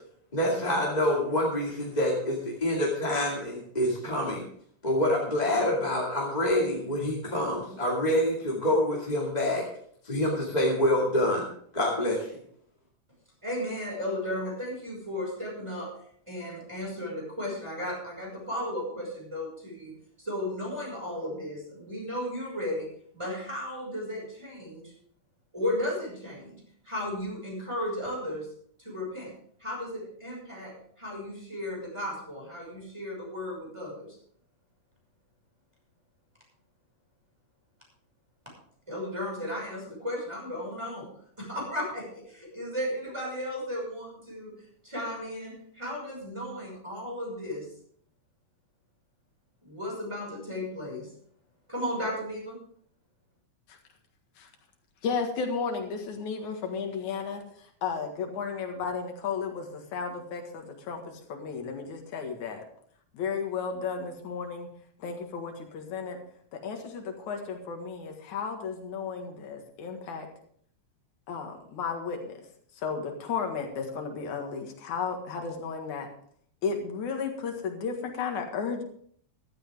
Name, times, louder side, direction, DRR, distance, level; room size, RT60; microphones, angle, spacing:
voice 1, 0.3-4.4 4.8-9.6 10.0-11.5 11.7-12.4, left 1 dB, 15° left, -4 dB, 2.1 m, -26 dB
voice 2, 13.4-15.9 16.3-22.9 23.1-24.9 25.5-26.6 26.8-28.5 28.8-29.3 29.6-34.1 38.9-41.1 41.4-44.5 44.8-47.7 49.6-51.1 51.7-52.6, left 1 dB, 10° right, -2 dB, 5.8 m, -35 dB
voice 3, 55.0-62.6 63.1-64.7 65.0-66.2 66.5-70.3 71.3-72.4 72.8-76.1 76.6-78.8, left 5 dB, 85° left, 4 dB, 3.1 m, -34 dB
15.0 x 13.0 x 3.6 m, 0.62 s
omnidirectional pair, 3.3 m